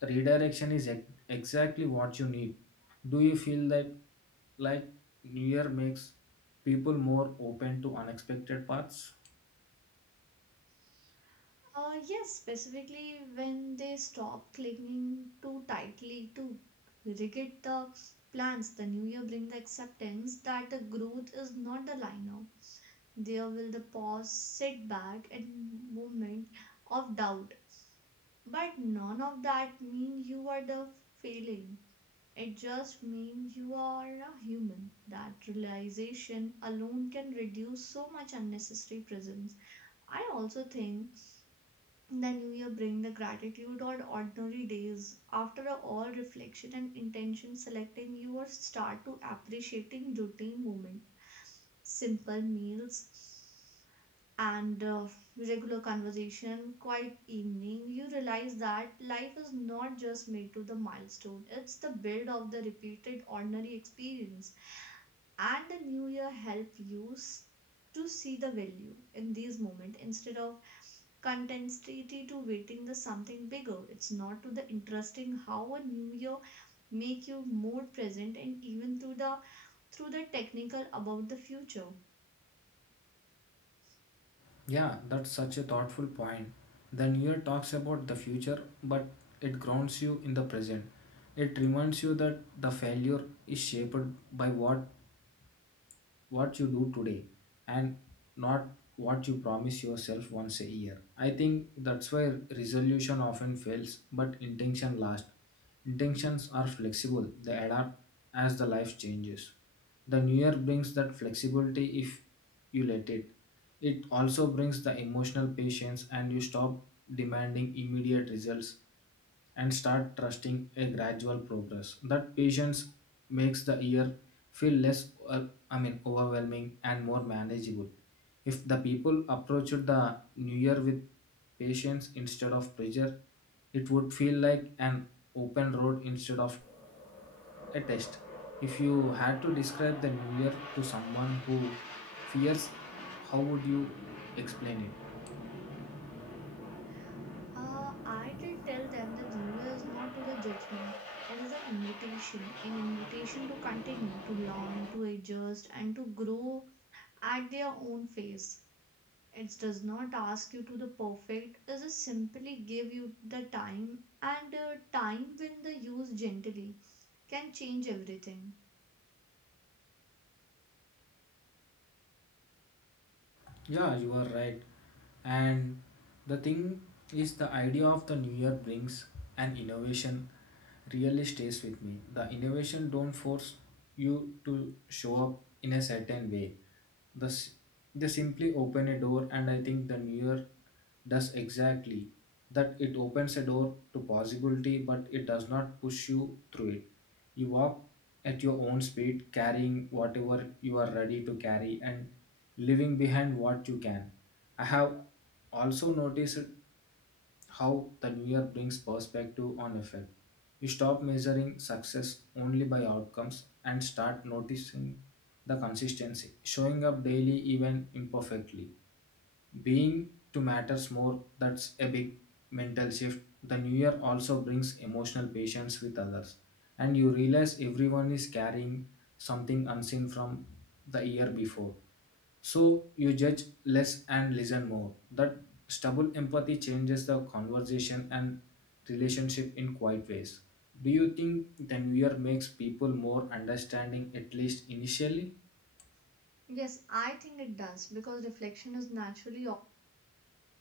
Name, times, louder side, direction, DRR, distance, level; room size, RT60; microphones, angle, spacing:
voice 1, 0.0-1.0 1.3-2.5 3.0-3.9 4.6-4.8 5.2-6.1 6.7-9.1 84.7-86.5 86.9-89.1 89.4-90.9 91.4-94.8 96.3-97.2 97.7-97.9 98.4-98.6 99.0-105.2 105.8-107.9 108.3-109.5 110.1-112.2 112.7-113.2 113.8-116.7 117.1-118.7 119.6-122.8 123.3-124.1 124.5-125.4 125.7-127.9 128.5-131.0 131.6-133.1 133.7-135.0 135.3-136.6 137.7-138.1 138.6-141.7 142.3-142.7 143.2-143.9 144.4-144.9 173.6-174.5 175.2-175.8 176.3-176.8 177.1-179.0 179.4-180.2 180.6-183.6 184.0-185.3 185.6-186.5 187.1-187.5 187.9-190.4 191.1-192.1 192.5-196.8 197.4-197.7 198.2-202.1 202.6-204.1 204.6-205.0 205.5-206.5 207.5-210.0 210.6-215.0 215.5-218.7 219.5-220.0 220.3-222.1 222.5-223.1 223.5-226.3 226.8-228.8 229.2-230.4 230.9-231.7 232.4-235.4 235.7-238.3 238.9-240.4 240.7-245.3, left 3 dB, 60° left, 7 dB, 0.4 m, -32 dB
voice 2, 11.7-16.6 17.0-27.9 28.5-30.9 31.2-31.8 32.4-41.4 42.1-53.8 54.4-65.0 65.4-67.4 67.9-76.7 76.9-82.0 146.9-147.2 147.5-150.9 151.3-156.6 156.9-158.5 159.3-166.9 167.3-168.5 246.5-249.5, right 1 dB, 45° right, 5 dB, 0.4 m, -40 dB
sound 1, 136.6-154.9, left 1 dB, 30° left, 0.8 m, -45 dB
2.3 x 2.2 x 2.4 m, 0.38 s
head